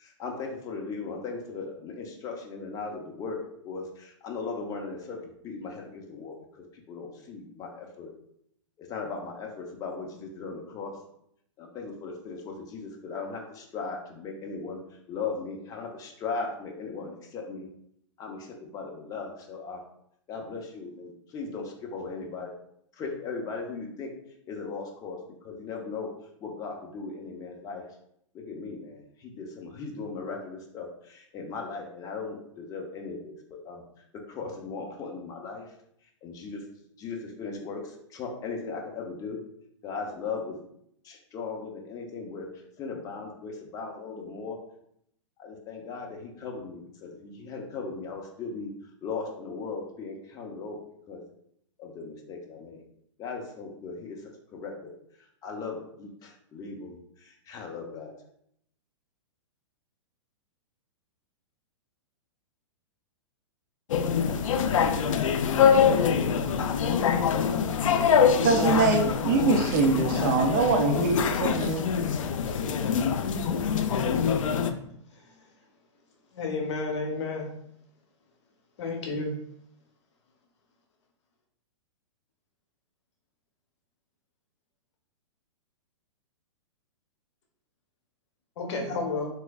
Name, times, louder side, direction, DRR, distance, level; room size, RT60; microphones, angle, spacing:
voice 1, 0.0-3.4 3.6-8.1 8.8-11.0 11.6-14.8 15.1-17.7 18.2-19.8 20.3-22.5 23.0-24.1 24.5-26.1 26.4-27.8 28.3-33.8 34.3-35.7 36.2-36.6 37.0-39.4 39.8-40.6 41.0-42.5 42.8-44.6 45.4-48.7 49.0-51.2 51.8-52.8 53.2-54.2 54.5-54.9 55.4-58.1, left 4 dB, 20° left, 1 dB, 0.6 m, -38 dB
sound 1, 63.9-74.7, left 7 dB, 85° left, 0.4 m, -24 dB
voice 2, 68.4-71.8, right 4 dB, 35° right, 5 dB, 0.4 m, -24 dB
voice 3, 76.3-77.5 78.8-79.3 88.6-89.3, left 3 dB, 65° left, 1 dB, 0.8 m, -31 dB
3.4 x 3.1 x 2.3 m, 0.72 s
hypercardioid pair, 140°, 16 cm